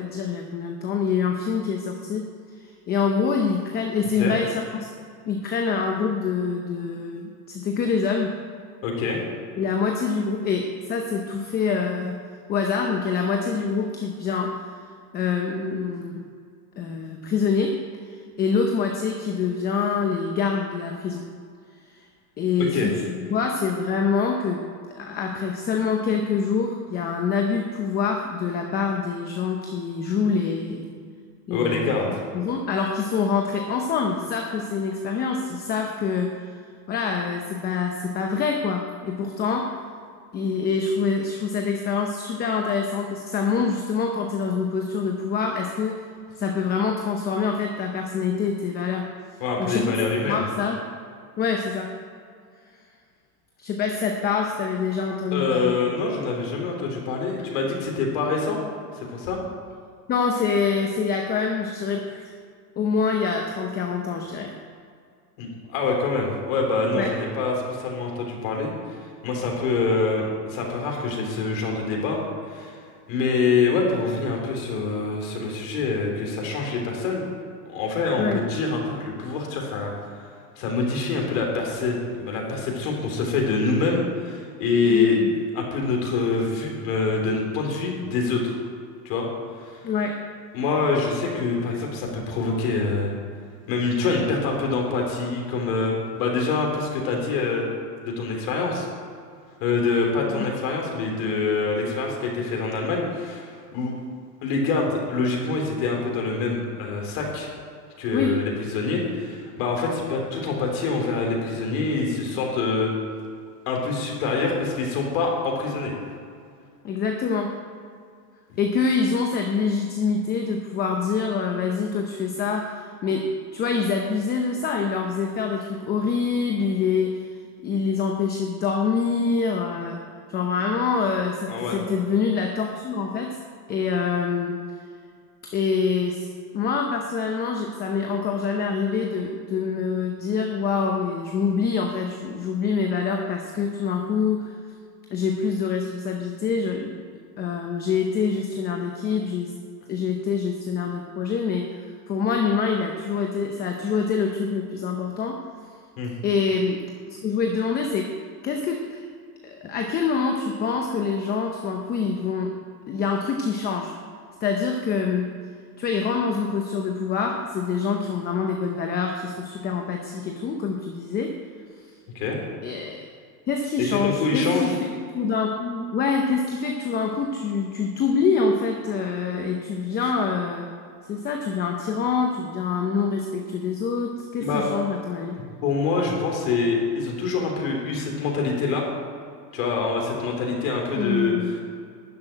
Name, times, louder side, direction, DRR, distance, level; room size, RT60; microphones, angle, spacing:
voice 1, 0.0-2.3 2.6-4.9 5.3-8.4 9.6-12.1 12.5-14.5 15.1-16.2 16.8-17.8 18.1-21.3 22.4-24.6 24.9-30.9 31.5-31.9 32.3-36.6 36.9-39.8 40.3-46.1 46.4-49.1 49.6-50.0 50.3-50.8 51.4-52.0 53.6-55.7 57.4-57.5 60.1-62.3 62.8-64.6 66.9-67.1 78.1-78.4 84.9-85.3 89.8-90.2 108.1-108.4 116.8-117.6 118.6-127.2 127.6-130.0 130.3-133.4 133.7-134.6 135.4-136.3 136.5-144.6 145.1-147.0 147.4-149.5 149.9-155.4 156.2-158.1 158.4-159.0 159.4-162.5 162.9-163.9 164.4-165.3 165.8-171.4 172.6-173.1 173.5-180.7 181.1-185.4 190.9-191.5, left 5 dB, 20° left, 3 dB, 0.7 m, -25 dB
voice 2, 8.8-9.2 22.7-22.9 31.5-32.2 49.4-50.4 55.3-58.6 59.0-59.4 65.4-72.2 72.5-72.7 73.1-77.3 77.7-79.9 80.6-85.2 85.5-88.5 89.1-89.3 89.6-89.8 90.5-93.1 93.7-97.7 98.0-98.9 99.6-104.0 104.4-107.5 108.0-112.9 113.7-115.9 118.5-118.6 131.5-131.8 156.0-156.1 172.2-172.4 173.9-174.8 184.4-184.7 185.6-188.8 189.5-191.6, left 4 dB, 55° left, 0 dB, 3.5 m, -25 dB
12.5 x 5.9 x 9.0 m, 2.2 s
supercardioid pair, 150°, 48 cm